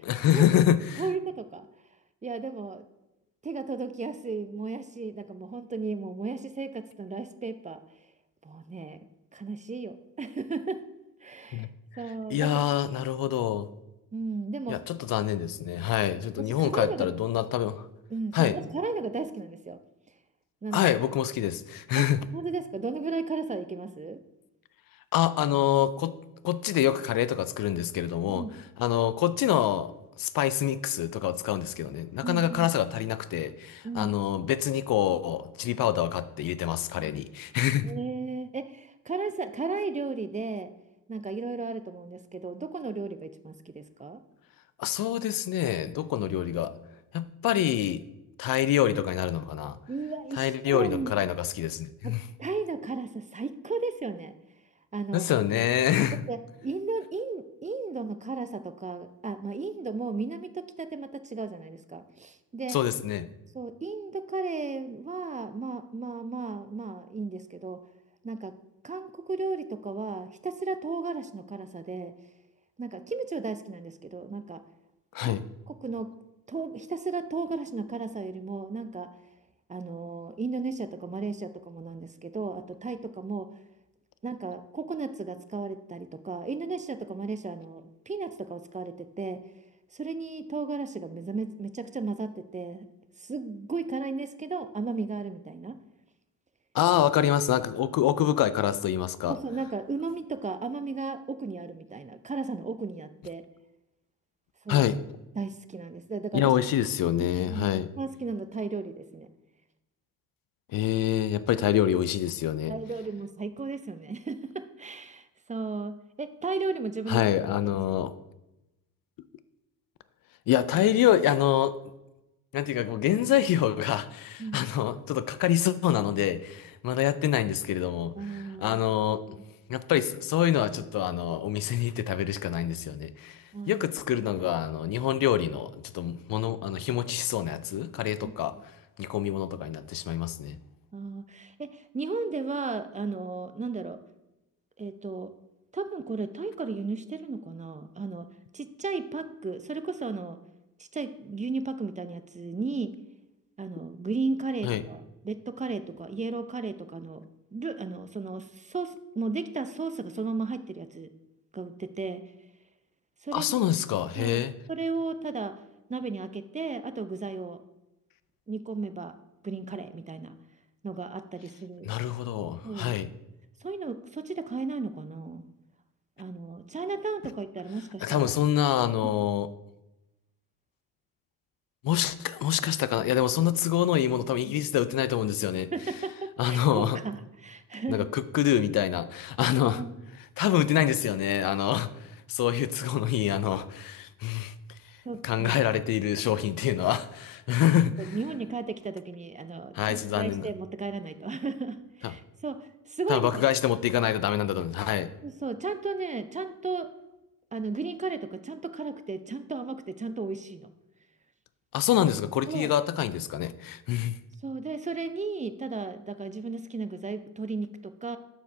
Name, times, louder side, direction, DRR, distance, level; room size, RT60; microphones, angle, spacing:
voice 1, 0.0-1.0 11.5-11.7 12.3-13.7 14.7-17.9 18.3-18.6 20.7-22.2 25.1-26.1 26.4-28.5 28.8-29.9 30.2-37.9 44.8-46.7 47.1-48.0 48.4-49.8 50.4-52.2 55.1-56.2 62.7-63.3 75.1-75.4 96.7-99.4 104.7-105.0 106.3-107.9 110.7-112.8 117.1-118.1 120.5-121.8 122.5-129.2 129.7-133.4 133.7-138.5 139.0-140.6 154.6-154.8 163.3-164.5 171.8-173.1 178.0-179.5 181.8-185.7 186.4-187.0 187.9-189.8 190.4-191.9 192.3-194.5 195.2-198.2 199.7-200.5 202.0-202.1 203.1-205.1 211.7-214.2, left 12 dB, 45° left, 16 dB, 0.6 m, -26 dB
voice 2, 1.0-1.7 2.2-2.8 3.4-7.8 8.4-9.0 9.3-10.8 11.2-11.7 12.0-12.6 14.1-14.8 16.4-17.1 18.1-19.8 20.6-20.9 22.0-22.1 22.3-24.2 28.3-28.5 32.2-32.7 33.8-34.1 37.8-40.7 41.1-44.2 49.9-51.1 52.0-52.1 52.4-54.3 54.9-55.3 56.3-62.8 63.5-67.8 68.2-68.5 68.8-72.1 72.8-74.6 75.2-76.1 76.5-79.1 79.7-83.5 84.2-89.4 89.9-92.9 93.2-95.8 99.3-103.4 104.6-104.9 105.4-106.5 107.2-107.7 108.0-109.3 112.7-117.2 117.9-118.0 124.4-124.7 128.2-128.8 129.3-129.4 133.5-133.8 138.2-138.3 140.9-144.0 144.8-145.3 145.7-148.3 148.5-150.4 150.9-152.9 153.6-161.1 161.5-162.2 163.2-163.6 164.2-164.4 164.7-165.5 165.9-167.6 168.5-169.2 169.4-170.3 170.8-171.9 172.6-173.0 173.6-175.4 176.2-178.3 179.0-179.1 185.7-188.1 189.7-189.9 195.0-195.6 198.0-203.4 205.2-206.9 207.5-210.7 212.5-212.7 214.4-218.2, right 4 dB, 15° right, 11 dB, 0.5 m, -34 dB
12.5 x 4.6 x 3.5 m, 0.94 s
hypercardioid pair, 55°, 49 cm